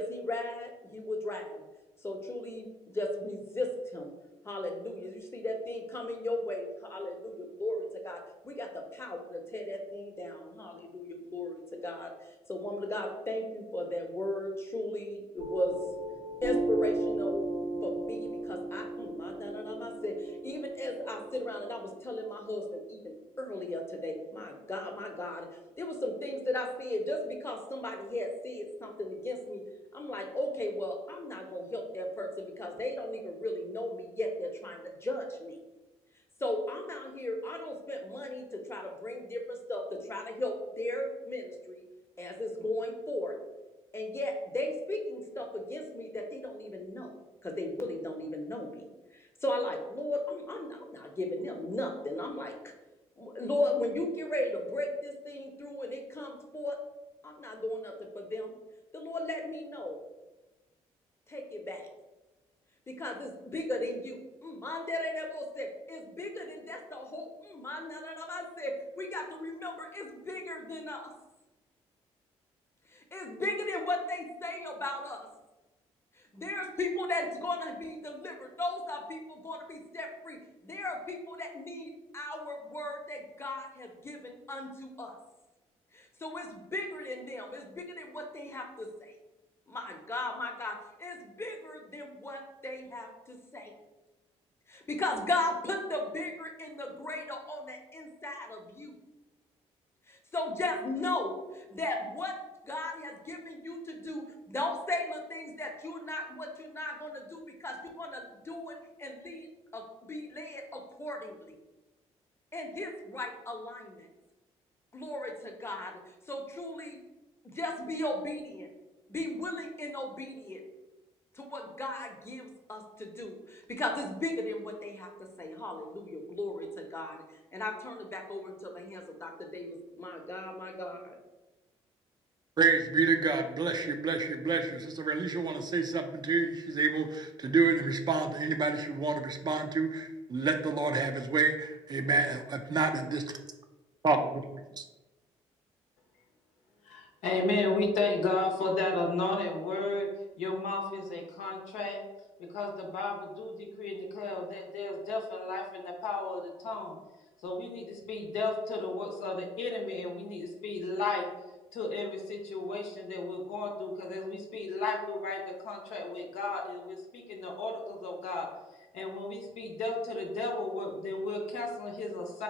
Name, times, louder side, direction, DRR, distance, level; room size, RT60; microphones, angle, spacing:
voice 1, 0.0-1.6 2.0-4.1 4.4-15.8 16.4-17.5 17.8-25.5 25.8-29.6 29.9-35.6 36.4-41.8 42.2-43.4 43.9-47.1 47.4-48.9 49.1-52.7 53.2-56.8 57.2-58.5 58.9-60.0 61.3-61.9 62.9-71.1 72.9-75.3 76.1-80.4 80.6-85.2 85.9-89.1 89.7-93.7 94.7-98.9 100.1-102.4 102.6-108.7 109.0-109.5 109.7-111.6 112.5-114.1 114.9-117.0 117.4-118.7 119.1-120.6 121.3-127.2 127.5-131.1, left 1 dB, 20° left, 2 dB, 0.8 m, -36 dB
Piano, 15.4-22.5, right 2 dB, 75° right, 0.9 m, -36 dB
voice 2, 132.6-143.2 144.0-144.8, right 4 dB, 35° right, 6 dB, 0.4 m, -29 dB
voice 3, 146.8-150.1 150.4-152.0 152.4-157.0 157.4-161.3 161.7-168.5 168.9-172.4, left 3 dB, 85° left, 1 dB, 0.7 m, -34 dB
2.9 x 2.3 x 4.0 m, 1.1 s
supercardioid pair, 65°, 12 cm